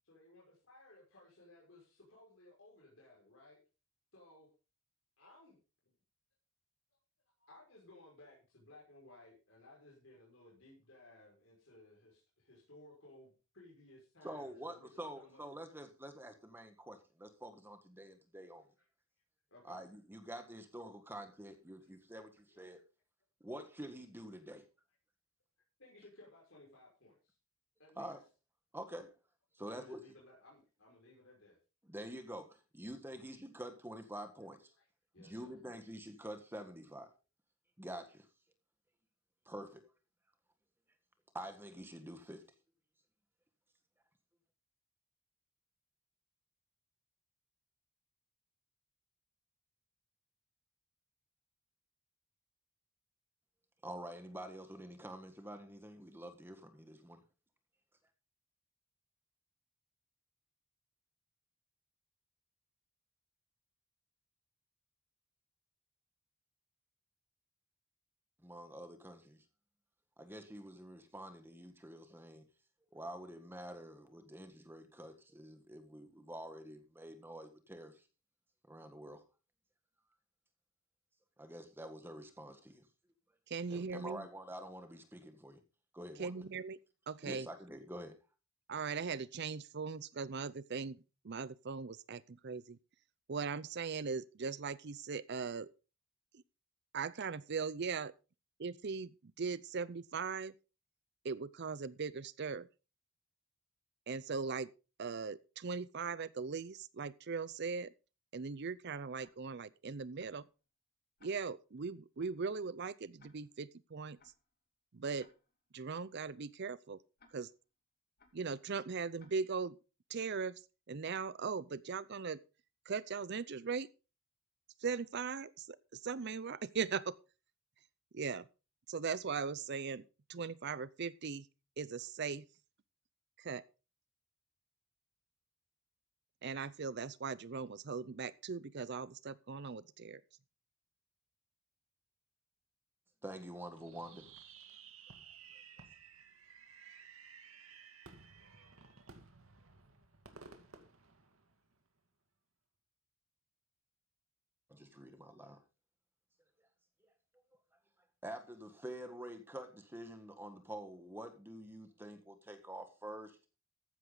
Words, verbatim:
So they want to fire the person that was supposedly over the data, right? So I'm, I'm just going back to black and white, and I just did a little deep dive into his, historical previous times. So what? So so let's just let's ask the main question. Let's focus on today and today only. Okay. All right, you, you got the historical content. You you said what you said. What should he do today? I think he should cut by twenty-five points. All right. Okay. So that's what I'm, I'm gonna leave it at that. There you go. You think he should cut twenty-five points. Yes. Julie thinks he should cut seventy-five. Gotcha. Perfect. I think he should do fifty. All right. Anybody else with any comments about anything? We'd love to hear from you this morning. Among other countries. I guess she was responding to you, Trill, saying, why would it matter with the interest rate cuts if, if we, we've already made noise with tariffs around the world? I guess that was her response to you. Can you am, hear am me? Am I right, Wanda? I don't want to be speaking for you. Go ahead. Can Wanda. You hear me? Okay. Yes, I can hear you. Go ahead. All right. I had to change phones because my other thing, my other phone was acting crazy. What I'm saying is, just like he said, uh, I kind of feel, yeah, if he did seventy-five, it would cause a bigger stir. And so like uh, twenty-five at the least, like Trill said, and then you're kind of like going like in the middle. Yeah, we we really would like it to be fifty points, but Jerome got to be careful because, you know, Trump had them big old tariffs and now, oh, but y'all going to cut y'all's interest rate? seventy-five? Something ain't right, you know? Yeah. So that's why I was saying twenty-five or fifty is a safe cut. And I feel that's why Jerome was holding back too, because all the stuff going on with the tariffs. Thank you, wonderful Wanda. I'll just read them out loud. After the Fed rate cut decision on the poll, what do you think will take off first?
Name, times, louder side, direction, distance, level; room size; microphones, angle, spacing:
voice 1, 0.0-3.6 4.1-4.5 5.2-5.9 6.9-7.0 7.4-15.5 19.5-19.8 21.1-21.2 21.8-21.9 22.5-22.6 24.5-24.6 25.8-27.3 27.8-28.1 29.6-31.6 34.7-34.9 35.1-35.6, left 2 dB, 65° left, 5.5 m, -60 dB
voice 2, 14.2-18.6 19.6-22.8 23.4-24.6 28.0-28.2 28.7-29.1 29.5-30.0 31.8-34.7 35.2-37.1 37.8-38.3 39.4-39.9 41.3-42.4 53.8-57.2 68.4-69.4 70.2-72.4 72.9-78.0 78.7-79.2 81.4-82.9 83.7-85.6 85.9-86.3 87.2-88.2 143.2-144.3 154.7-155.6 157.0-157.1 158.2-163.4, right 1 dB, 10° right, 1.5 m, -48 dB
voice 3, 83.5-84.3 86.2-86.8 87.1-87.5 88.7-92.8 93.3-95.7 96.3-96.4 96.9-98.1 98.6-99.1 99.4-100.5 101.2-102.7 104.1-104.7 105.0-107.9 108.3-110.4 111.2-114.2 114.9-115.3 115.7-117.0 117.3-117.5 118.3-119.8 120.1-120.6 120.9-122.4 122.9-123.9 124.8-127.1 128.1-128.5 128.9-130.0 130.3-131.5 131.8-132.4 133.4-133.6 136.4-140.2, right 5 dB, 55° right, 0.6 m, -39 dB
Tick-tock, 109.2-109.7 110.2-110.5 111.2-111.7 112.2-112.5 113.2-113.7 114.2-114.5 115.2-115.7 116.2-116.5 117.2-117.7 118.2-118.5 119.2-119.7 120.2-120.5, left 3 dB, 45° left, 2.6 m, -68 dB
Fireworks, 143.7-151.9, right 5 dB, 80° right, 2.3 m, -56 dB
14.5 x 10.5 x 3.9 m
head